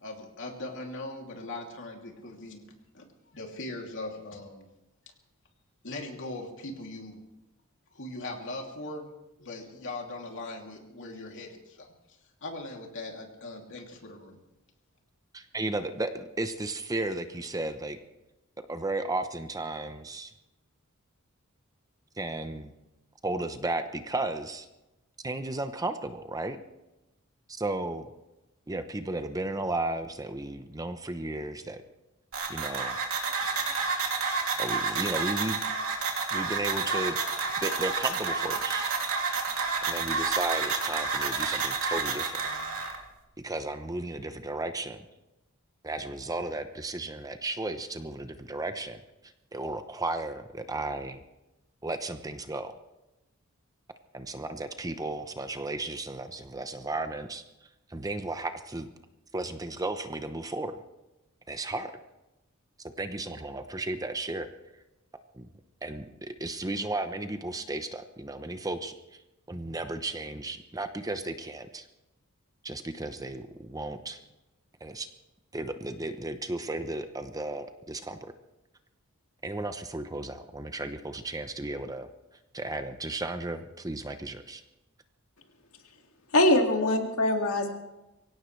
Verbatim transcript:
of, of the unknown, but a lot of times it could be the fears of um, letting go of people you who you have love for, but y'all don't align with where you're headed. So I will land with that. I, uh, thanks for the room. And you know, that, that it's this fear, like you said, like uh, very oftentimes can hold us back because change is uncomfortable, right? So you have people that have been in our lives that we've known for years that, you know, that we, you know, we, we, we've been able to, they're, they're comfortable for us. And then we decide it's time for me to do something totally different because I'm moving in a different direction. And as a result of that decision and that choice to move in a different direction, it will require that I let some things go. And sometimes that's people, sometimes relationships, sometimes that's environments. Some things will have to let some things go for me to move forward. And it's hard. So thank you so much, Mom. I appreciate that share. Um, and it's the reason why many people stay stuck. You know, many folks will never change, not because they can't, just because they won't. And it's they, they, they're too afraid of the, of the discomfort. Anyone else before we close out? I want to make sure I give folks a chance to be able to, to add in. Tashandra, please, mic is yours. Hey everyone, Grand Rise.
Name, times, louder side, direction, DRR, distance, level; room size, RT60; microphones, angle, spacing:
voice 1, 0.0-2.6 2.9-3.1 3.3-4.7 5.8-7.2 7.9-9.1 9.4-14.4, left 2 dB, 60° left, 1 dB, 2.9 m, -40 dB
voice 2, 15.3-18.0 18.7-20.3 22.2-22.7 23.2-24.7 25.2-26.6 27.5-28.1 28.7-31.8 32.5-33.0 34.6-35.7 36.3-37.2 37.6-38.9 39.8-42.5 43.4-45.1 45.8-49.0 49.5-51.2 51.8-52.7 54.1-57.4 57.9-58.9 59.3-60.8 61.5-61.9 62.8-64.5 65.3-65.5 65.8-69.2 69.5-71.9 72.6-74.2 74.8-75.1 75.5-78.3 79.4-82.1 82.5-84.6, right 2 dB, 15° right, 8 dB, 0.8 m, -34 dB
sound 1, 32.3-43.0, right 4 dB, 80° right, 2.8 m, -30 dB
voice 3, 86.3-87.7, left 1 dB, 75° left, 2 dB, 2.3 m, -23 dB
23.5 x 17.0 x 3.3 m, 0.97 s
head